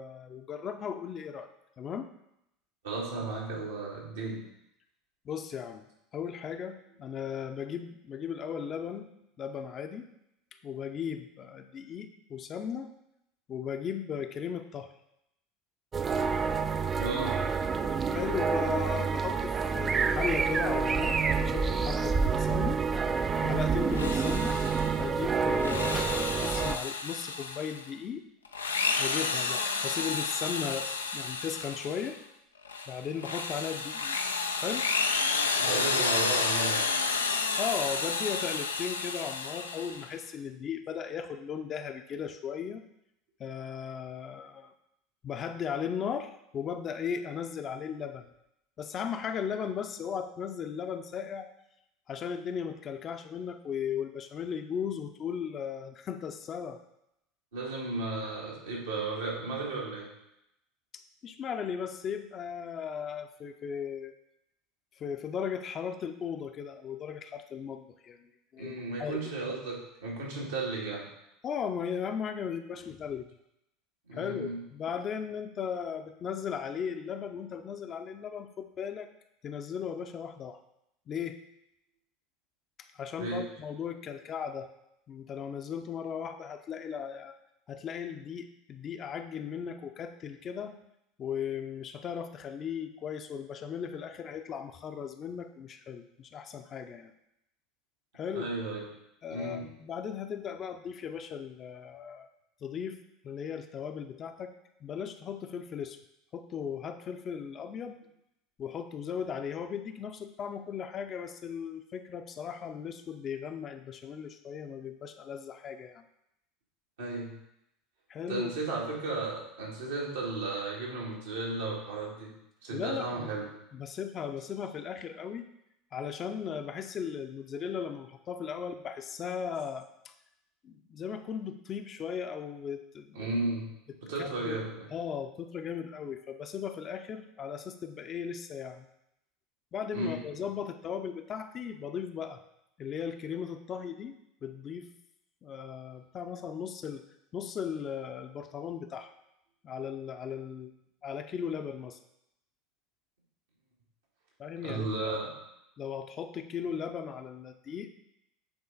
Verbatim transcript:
وجربها وقول لي ايه رايك. تمام؟ خلاص انا معاك، يلا اديني. بص يا عم، اول حاجه انا بجيب بجيب الاول لبن لبن عادي، وبجيب دقيق وسمنه، وبجيب كريمه طهي. حلو. بحط في حله كده او حله سمنه، معلقتين من السمنه، بجيب نص كوبايه دقيق بجيبها بقى، بسيب السمنه يعني تسخن شويه، بعدين بحط عليها الدقيق. حلو. اه بديها تقلبتين كده على النار. اول ما احس ان الدقيق بدأ ياخد لون ذهبي كده شويه، آه بهدي عليه النار وببدأ ايه انزل عليه اللبن. بس اهم حاجه اللبن، بس اوعى تنزل اللبن ساقع عشان الدنيا ما تكلكعش منك والبشاميل يبوظ وتقول آه انت السبب. لازم آه، يبقى غ- مغلي ولا ايه؟ مش مغلي، بس يبقى في في في في درجة حرارة الأوضة كده أو درجة حرارة المطبخ يعني. مم، ما يكونش قصدك ما يكونش متلج يعني. اه ما هي أهم حاجة ما يبقاش متلج. حلو. مم. بعدين أنت بتنزل عليه اللبن، وأنت بتنزل عليه اللبن خد بالك تنزله يا باشا واحدة واحدة. ليه؟ عشان برضه ليه؟ موضوع الكلكعة ده. أنت لو نزلته مرة واحدة هتلاقي لا هتلاقي الدقيق الدقيق عجن منك وكتل كده، ومش هتعرف تخليه كويس، والبشاميل في الآخر هيطلع مخرز منك ومش حلو، مش أحسن حاجة يعني. حلو. ايوه ايوه. آه مم. بعدين هتبدأ بقى تضيف يا باشا ال- تضيف اللي هي التوابل بتاعتك. بلاش تحط فلفل اسود، حطه هات فلفل ابيض وحطه وزود عليه، هو بيديك نفس الطعم وكل حاجة، بس الفكرة بصراحة الاسود بيغمق البشاميل شوية، ما بيبقاش ألذ حاجة يعني. ايوه. انت حلو. نسيت على فكرة، نسيت انت الجبنة الموتزاريلا والحوارات دي، بس لا اديها لا طعم حلو. بسيبها بسيبها في الاخر قوي، علشان بحس الموتزاريلا لما بحطها في الاول بحسها زي ما تكون بتطيب شويه او بت... امم بتطلع بتكتل. جامد. اه بتطرى جامد قوي، فبسيبها في الاخر على اساس تبقى ايه لسه يعني. بعد ما امم بظبط التوابل بتاعتي بضيف بقى اللي هي الكريمه الطهي دي. بتضيف آه بتاع مثلا نص ال... نص ال- البرطمان بتاعها على ال... على ال... على كيلو لبن مثلا. فاهم يعني؟ ال لو هتحط كيلو لبن على الدقيق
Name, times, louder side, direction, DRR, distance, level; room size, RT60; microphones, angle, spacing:
voice 1, 0.0-1.5 1.8-2.1 5.2-5.8 6.1-9.1 9.4-10.1 10.6-12.9 13.5-14.9 18.1-22.8 23.4-24.6 24.8-28.2 29.0-32.2 32.9-34.2 34.6-34.9 35.6-35.8 37.6-42.8 43.4-44.7 45.2-48.2 48.8-51.5 52.1-56.8 60.9-64.1 65.0-68.7 69.0-69.2 69.5-69.6 71.4-73.3 74.1-79.1 79.4-80.6 81.1-81.4 82.9-84.7 85.1-87.4 87.7-90.7 91.2-97.1 98.1-98.5 99.2-102.3 102.6-103.0 103.2-104.5 104.8-106.0 106.3-108.0 108.6-116.0 118.1-118.5 122.7-123.3 123.7-125.5 125.9-130.1 130.6-133.3 134.2-134.6 134.9-138.9 139.7-142.4 142.8-144.1 144.4-144.9 145.4-147.0 147.3-149.1 149.6-150.7 151.0-152.0 154.4-155.2 155.8-157.9, left 7 dB, 40° left, 7 dB, 0.6 m, -37 dB
voice 2, 2.8-4.4 16.9-17.4 35.6-36.9 57.5-60.1 68.6-71.1 74.1-74.6 83.2-83.5 98.3-98.9 99.3-99.7 117.0-117.3 118.3-122.3 122.6-123.5 133.1-133.7 134.0-134.9 139.9-140.2 154.6-155.3, right 3 dB, 80° right, -4 dB, 2.2 m, -34 dB
Churchbells Blackbird Watering, 15.9-26.8, right 5 dB, 30° right, 0.4 m, -28 dB
Drill, 23.8-25.0 25.5-27.9 28.5-32.2 32.7-40.1, left 4 dB, 90° left, 0.5 m, -31 dB
8.8 x 3.8 x 4.0 m, 0.81 s
hypercardioid pair, 75°, 0 cm